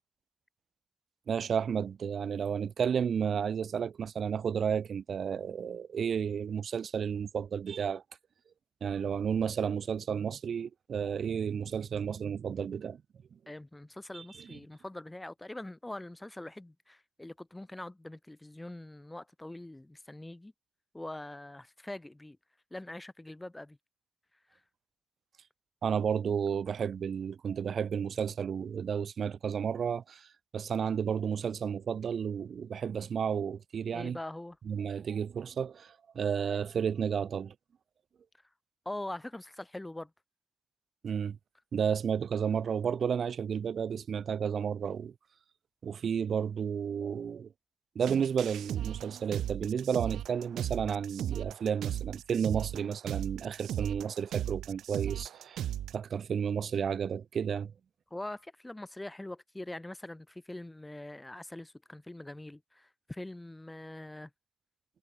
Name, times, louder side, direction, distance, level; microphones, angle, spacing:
voice 1, 1.3-8.0 8.8-13.0 14.1-14.2 25.8-30.3 30.5-34.2 34.7-37.5 41.0-41.4 41.7-45.1 45.8-47.5 47.9-55.6 55.9-57.7, right 7 dB, 50° right, 5.0 m, -32 dB
voice 2, 13.5-20.5 20.9-22.4 22.7-23.8 24.5-24.6 33.9-34.6 38.9-40.1 58.1-64.3, left 1 dB, 10° left, 3.8 m, -43 dB
sound 1, 48.0-55.9, right 11 dB, 75° right, 6.2 m, -36 dB
cardioid pair, 90°, 0 cm